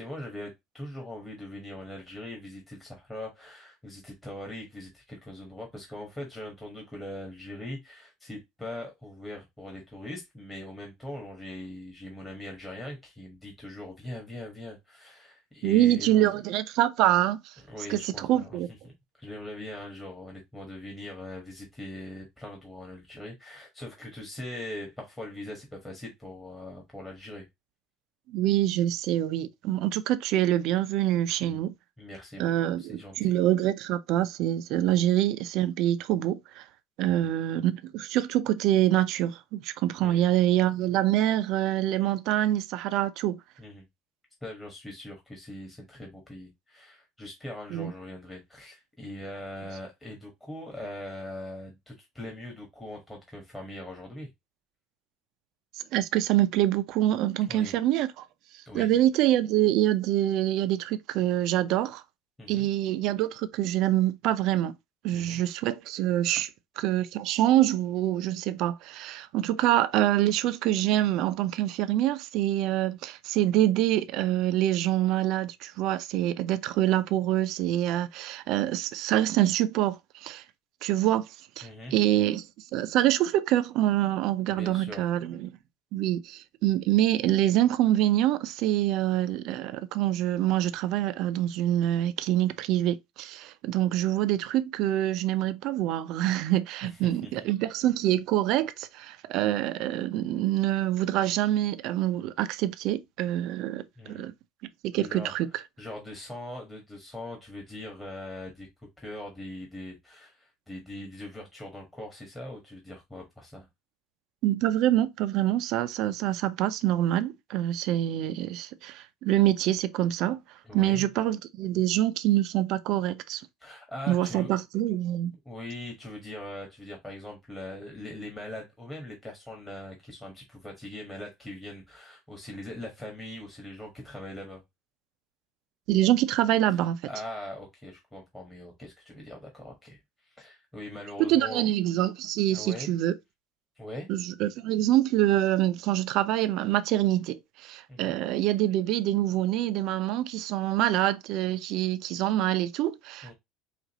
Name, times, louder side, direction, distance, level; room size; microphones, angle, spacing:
voice 1, 0.0-16.3 17.6-18.6 19.2-27.5 31.4-31.6 32.0-33.4 34.9-35.1 37.1-37.3 40.0-40.3 43.6-43.8 44.4-54.3 57.5-57.7 58.6-59.0 62.4-62.7 65.1-65.4 81.6-81.9 84.5-85.0 96.8-97.4 104.0-104.3 105.0-105.3 105.8-108.7 109.0-113.7 120.6-121.1 123.6-124.6 125.4-134.6 136.7-141.7 142.5-142.9 143.8-144.1 147.9-148.2 153.2-153.3, left 1 dB, 10° left, 1.5 m, -41 dB
voice 2, 15.6-17.5 17.9-18.7 28.3-31.7 32.4-36.6 37.0-43.4 47.7-47.9 55.9-58.3 58.7-62.0 62.5-64.7 65.0-66.5 66.8-80.4 80.8-81.3 81.6-82.5 82.7-85.6 85.9-104.3 104.8-105.6 114.4-120.4 120.7-123.4 124.1-125.3 135.9-137.0 141.2-143.1 144.1-153.3, right 13 dB, 65° right, 0.6 m, -25 dB
4.9 x 2.5 x 2.9 m
cardioid pair, 125°, 0 cm